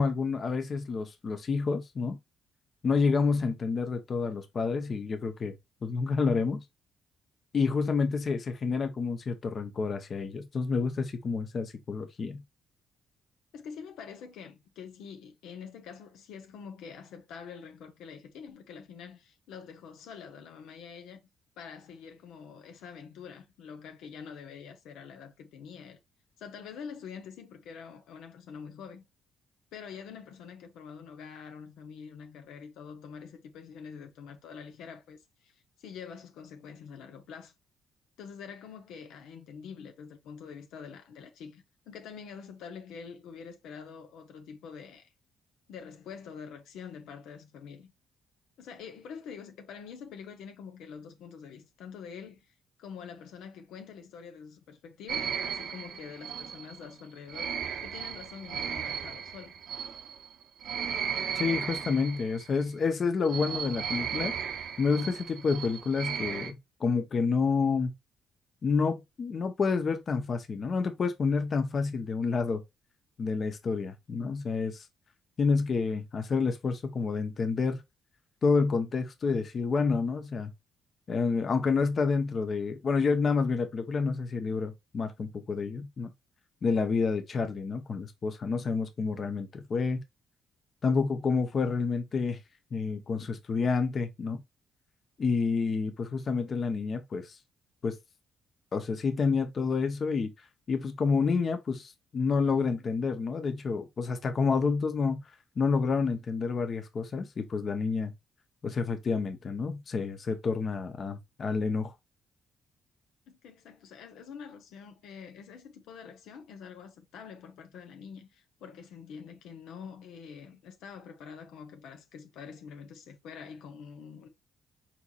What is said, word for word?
alguno- a veces los, los hijos, ¿no? No llegamos a entender de todo a los padres y yo creo que pues nunca lo haremos. Y justamente se, se genera como un cierto rencor hacia ellos. Entonces me gusta así como esa psicología. Es que sí me parece que, que sí, en este caso sí es como que aceptable el rencor que la hija tiene, porque al final los dejó solas a la mamá y a ella para seguir como esa aventura loca que ya no debería ser a la edad que tenía él. O sea, tal vez el estudiante sí, porque era una persona muy joven, pero ya de una persona que ha formado un hogar, una familia, una carrera y todo, tomar ese tipo de decisiones de tomar toda la ligera, pues sí lleva sus consecuencias a largo plazo. Entonces era como que ah, entendible desde el punto de vista de la, de la chica. Aunque también es aceptable que él hubiera esperado otro tipo de, de respuesta o de reacción de parte de su familia. O sea, eh, por eso te digo, o sea, que para mí esa película tiene como que los dos puntos de vista, tanto de él como la persona que cuenta la historia desde su perspectiva, así como que de las personas a su alrededor que tienen razón en no dejarlo solo. Sí, justamente. O sea, es, ese es lo bueno de la película. Me gusta ese tipo de películas que como que no, no, no puedes ver tan fácil, ¿no? No te puedes poner tan fácil de un lado de la historia, ¿no? O sea, es, tienes que hacer el esfuerzo como de entender todo el contexto y decir, bueno, ¿no? O sea, eh, aunque no está dentro de, bueno, yo nada más vi la película, no sé si el libro marca un poco de ello, ¿no? De la vida de Charlie, ¿no? Con la esposa, no sabemos cómo realmente fue, tampoco cómo fue realmente eh, con su estudiante, ¿no? Y pues justamente la niña, pues, pues, o sea, sí tenía todo eso y, y pues como niña, pues no logra entender, ¿no? De hecho, pues hasta como adultos no, no lograron entender varias cosas y pues la niña, pues efectivamente, ¿no? Se, se torna a- al enojo. Es que exacto, o sea, es, es una reacción, eh, es, ese tipo de reacción es algo aceptable por parte de la niña, porque se entiende que no eh, estaba preparada como que para que su padre simplemente se fuera y con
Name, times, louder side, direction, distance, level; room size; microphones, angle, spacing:
voice 1, 0.0-2.2 2.8-5.5 5.8-6.6 7.5-12.4 61.4-64.3 64.8-67.9 68.6-72.6 73.2-74.8 75.4-77.8 78.4-80.5 81.1-86.1 86.6-90.0 90.8-92.4 92.7-94.4 95.2-97.4 97.8-98.0 98.7-100.3 100.7-105.2 105.6-108.1 108.6-111.9, left 4 dB, 45° left, 0.8 m, -29 dB
voice 2, 13.5-21.2 21.6-26.0 26.4-29.0 29.7-35.5 35.8-37.5 38.2-45.1 45.7-47.9 48.6-57.5 57.8-59.5 113.3-124.3, left 6 dB, 85° left, 0.9 m, -46 dB
sound 1, 55.1-62.6 63.2-66.5, right 7 dB, 65° right, 0.7 m, -35 dB
4.5 x 4.1 x 2.4 m
cardioid pair, 90°, 0 cm